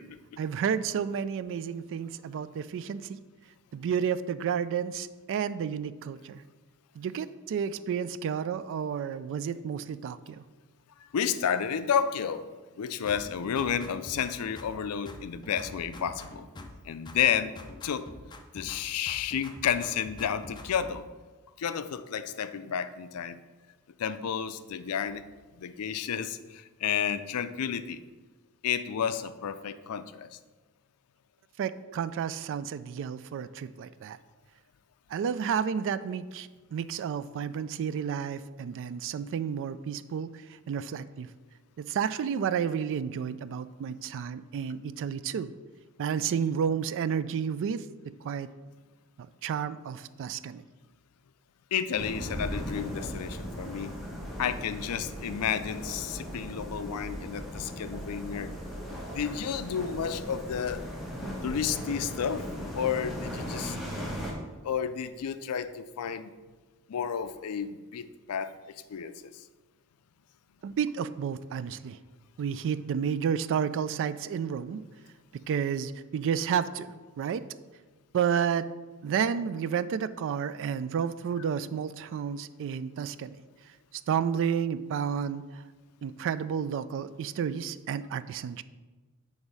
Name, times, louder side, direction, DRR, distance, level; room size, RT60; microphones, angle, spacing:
voice 1, 0.4-3.2 3.7-6.4 7.0-10.4 31.6-34.2 35.1-40.3 40.7-41.3 41.8-45.5 46.0-47.8 48.2-48.5 49.2-50.6 70.6-72.0 72.4-74.8 75.5-76.9 77.2-77.4 78.1-78.7 79.0-83.3 84.1-85.6 86.0-88.6, right 7 dB, 60° right, 14 dB, 0.3 m, -31 dB
voice 2, 11.0-12.5 12.8-16.5 16.8-17.5 17.8-18.1 18.5-21.1 21.6-23.4 24.0-25.2 25.5-28.0 28.6-30.4 51.7-54.0 54.4-58.5 59.1-60.9 61.4-62.5 62.7-63.8 64.6-66.3 66.9-69.4, left 8 dB, 75° left, 12 dB, 0.4 m, -31 dB
sound 1, 13.1-14.8 15.1-16.8 17.1-18.8 19.1-20.9, left 2 dB, 20° left, 0.5 m, -46 dB
sound 2, 51.9-64.3, equal, ahead, 1.2 m, -38 dB
7.9 x 3.6 x 5.4 m, 1.3 s
head